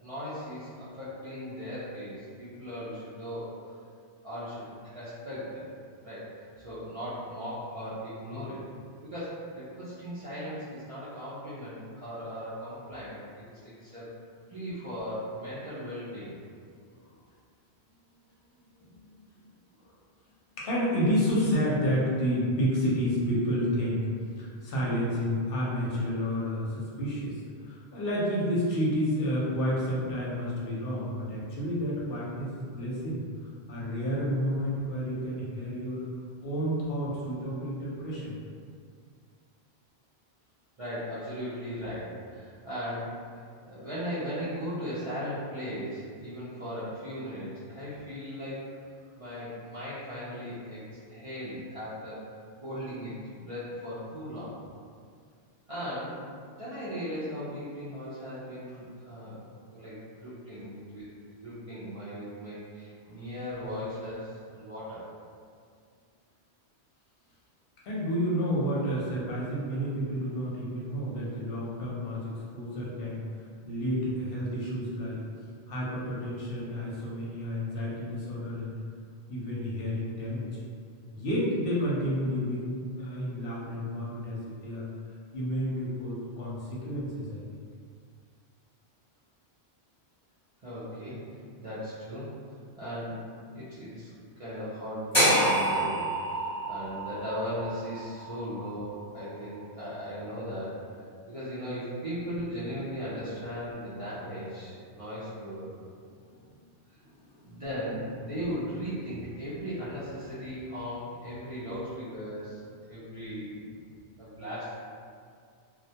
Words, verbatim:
noise is affecting their peace, people also all should respect them, right? So not mock or ignore it, because requesting silence is not a compliment or, or a complaint. It's it's a plea for mental well-being. And it is so sad that the big cities people think silence is unnatural or uh, suspicious. Like if the street is uh, quiet, sometime must be wrong. But actually, that quietness is blessing. A rare moment where you can hear your own thoughts without interpretation. Right, absolutely right. And uh, when i when i go to a silent place, even for a few minutes, I feel like my mind finally exhaled after holding its breath for too long. And then I realized how deeply noise has been fr- uh, like gripping with gripping my with my mere voiceless water. And do you know what uh, surprising? Many people do not even know that the long term noise exposure can lead health issues like hypertension, insomnia, anxiety disorder, and even hearing damage. Yet they continue living uh, in loud environment as if they are immune to cause consequences, I think. Okay, that's true, and it's it's kind of heartbreaking too. And that awareness is so low. I think I, I know that, because you know, if people genuinely understand the damage noise could, then they would rethink every unnecessary horn, every loudspeakers, every uh, blast.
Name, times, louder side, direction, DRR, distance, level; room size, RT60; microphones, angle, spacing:
voice 1, 0.0-3.5 4.2-4.7 4.9-5.6 6.0-6.3 6.6-8.6 9.0-14.1 14.5-16.4 40.8-48.7 49.2-54.5 55.7-56.2 56.5-59.4 59.7-65.1 90.6-91.2 91.6-92.3 92.8-100.8 101.3-105.7 107.4-112.6 112.9-113.6 114.2-114.7, equal, 45° right, -12 dB, 0.4 m, -37 dB
voice 2, 18.7-19.1 19.8-19.9 20.6-24.1 24.3-33.2 33.7-36.1 36.4-38.4 63.6-63.7 67.8-73.3 73.6-75.2 75.7-78.8 79.3-80.6 81.1-84.9 85.3-87.4 107.2-107.6, equal, 65° left, -6 dB, 0.7 m, -30 dB
sound 1, 95.1-99.3, right 1 dB, 25° left, 0.9 m, -27 dB
2.1 x 2.1 x 2.7 m, 2.2 s
omnidirectional pair, 1.1 m